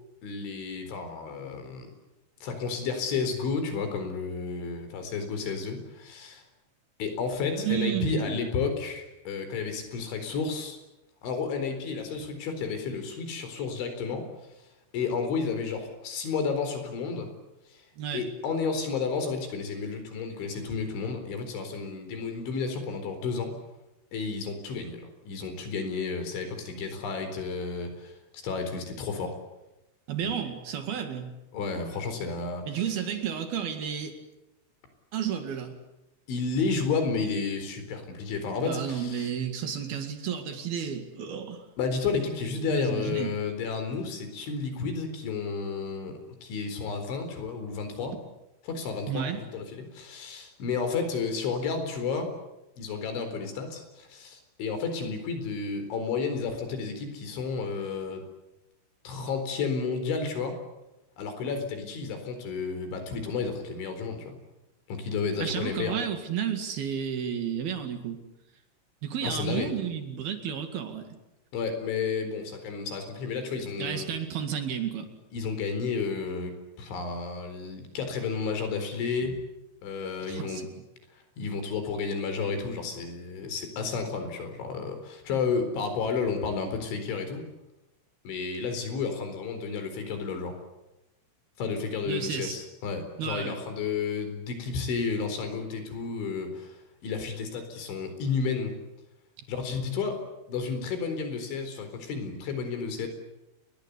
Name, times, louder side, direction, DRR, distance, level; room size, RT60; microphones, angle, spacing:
voice 1, 0.2-1.9 2.4-6.4 7.0-10.8 11.2-14.3 14.9-17.3 17.7-17.8 18.1-23.5 24.1-29.4 30.2-30.4 31.5-33.0 36.3-39.3 41.8-48.1 48.6-49.3 49.5-52.3 52.8-58.2 59.0-60.6 61.2-64.4 64.9-65.9 69.2-69.7 71.5-74.1 75.3-76.5 76.8-79.4 79.8-80.6 81.4-87.4 88.2-90.6 91.6-98.8 99.5-100.2 100.5-103.1, left 5 dB, 80° left, 8 dB, 6.6 m, -31 dB
voice 2, 7.6-8.4 18.0-18.3 30.1-31.3 32.7-34.2 35.1-35.8 38.6-41.6 42.6-43.3 49.1-49.4 65.4-68.2 69.0-71.1 73.8-75.1 80.2-80.8 92.1-92.6 93.2-93.6, right 8 dB, 60° right, 7 dB, 3.8 m, -32 dB
29.5 x 21.5 x 8.4 m, 0.96 s
omnidirectional pair, 5.4 m